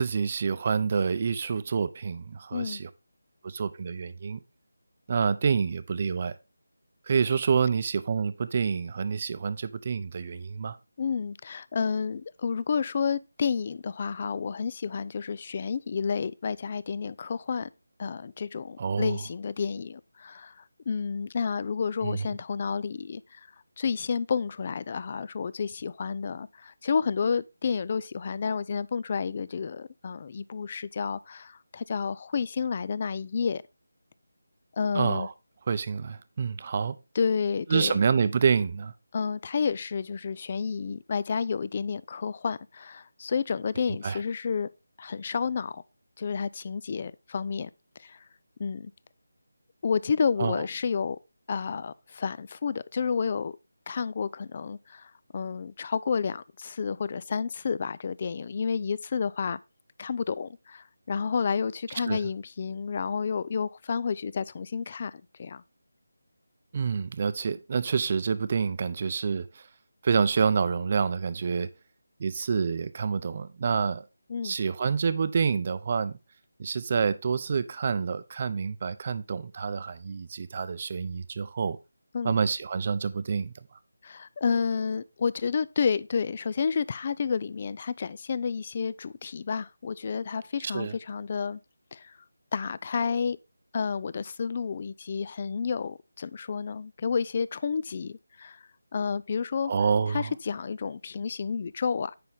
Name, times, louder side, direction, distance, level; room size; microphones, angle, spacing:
voice 1, 0.0-2.9 3.4-4.4 5.1-6.3 7.1-10.8 18.8-19.2 22.0-22.3 34.9-35.3 35.7-37.0 37.7-38.9 44.0-44.2 50.4-50.6 62.1-62.2 66.7-69.6 70.0-71.7 72.2-74.0 74.4-76.2 76.6-81.8 82.2-83.5 90.7-90.9 99.7-100.3, right 5 dB, 35° right, 0.6 m, -27 dB
voice 2, 11.0-17.7 18.0-23.4 23.8-33.6 34.7-35.3 37.2-38.0 39.1-44.7 45.0-45.8 46.2-47.7 48.0-48.2 48.6-48.9 49.8-51.2 51.5-53.6 53.9-59.6 60.0-65.6 74.3-74.5 82.1-82.3 84.0-91.6 91.9-92.1 92.5-93.4 93.7-98.6 98.9-99.7 100.1-102.1, left 5 dB, 35° left, 0.4 m, -30 dB
9.6 x 5.5 x 3.5 m
figure-of-eight pair, 170°, 0 cm